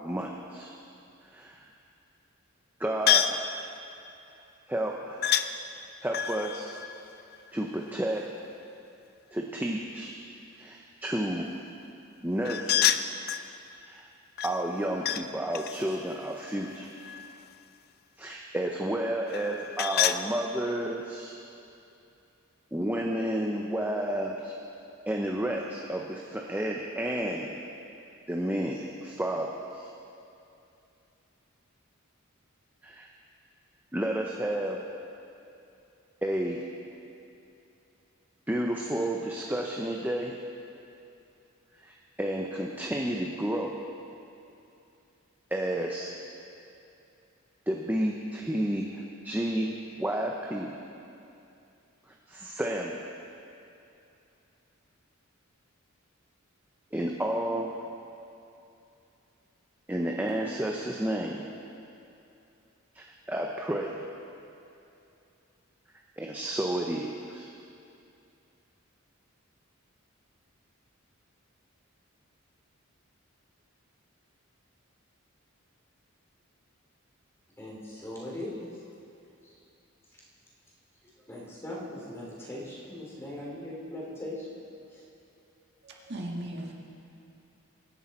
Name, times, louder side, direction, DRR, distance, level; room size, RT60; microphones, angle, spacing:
voice 1, 0.0-0.7 1.2-1.6 2.8-3.8 4.7-5.3 6.0-6.8 7.5-8.3 9.3-10.1 10.6-11.5 12.2-12.9 13.8-14.0 14.4-16.9 18.2-21.3 22.7-24.5 25.1-27.6 28.3-29.9 32.8-33.1 33.9-34.8 36.2-36.6 38.5-40.4 41.8-43.7 45.5-46.1 47.7-48.9 49.2-50.8 52.3-53.0 56.9-57.7 59.9-61.4 62.9-64.0 66.2-67.5, right 1 dB, 10° right, -1 dB, 0.8 m, -31 dB
sound 1, 3.1-3.5 5.2-5.5 6.1-7.9 12.4-13.5 14.4-15.3 15.5-17.4 19.3-20.2, left 10 dB, 50° left, 0.5 m, -28 dB
voice 2, 77.6-78.8 79.4-79.5 81.2-84.6 84.9-85.0, left 1 dB, 10° left, -5 dB, 3.2 m, -40 dB
voice 3, 85.8-86.7, right 1 dB, 55° right, -2 dB, 1.9 m, -37 dB
23.5 x 10.0 x 4.4 m, 2.7 s
head